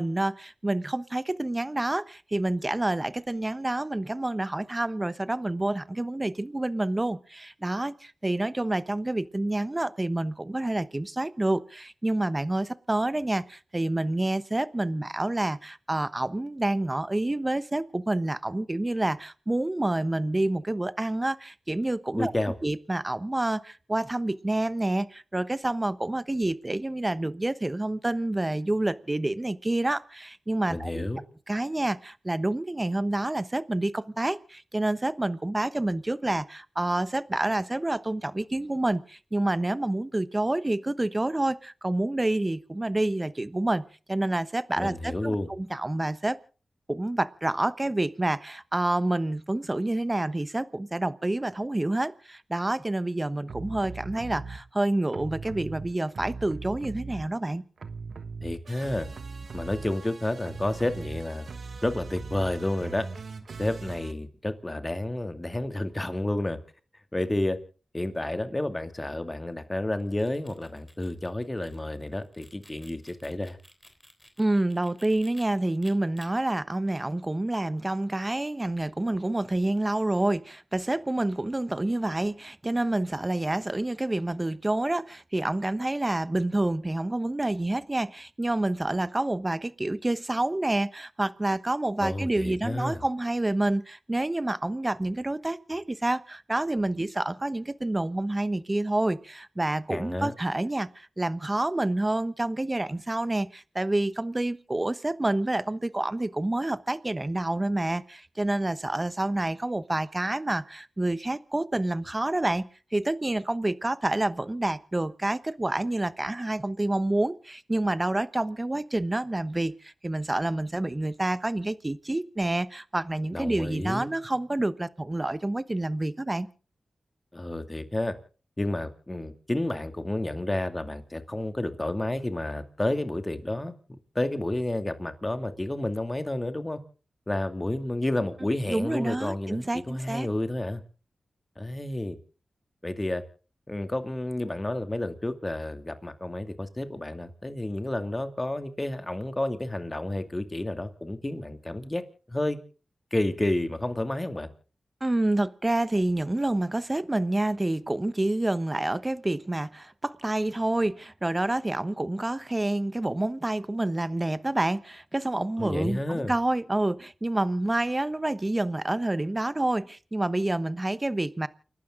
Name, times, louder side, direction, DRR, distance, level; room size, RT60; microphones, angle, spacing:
voice 1, 0.0-22.3 22.6-31.1 31.5-46.4 46.9-57.6 74.4-112.6 112.9-126.5 138.7-140.3 155.0-171.5, right 1 dB, 30° right, 15 dB, 1.1 m, -28 dB
voice 2, 22.2-22.5 30.7-31.2 44.8-45.5 58.4-59.1 59.5-61.5 61.8-63.1 63.6-66.6 67.1-67.6 67.9-73.6 92.0-93.0 99.9-100.3 123.3-124.1 127.3-128.2 128.6-133.7 134.1-136.8 137.3-140.8 141.6-142.2 142.8-143.2 143.7-152.0 152.3-152.6 153.1-154.5 165.6-166.3, left 1 dB, 25° left, 9 dB, 2.4 m, -30 dB
sound 1, 53.5-54.6 55.1-57.5 57.8-64.1, right 4 dB, 75° right, 1.3 m, -40 dB
sound 2, 69.9-75.4 75.8-76.3, left 1 dB, 10° left, 3.4 m, -54 dB
29.5 x 12.0 x 3.8 m, 0.38 s
cardioid pair, 40°, 0 cm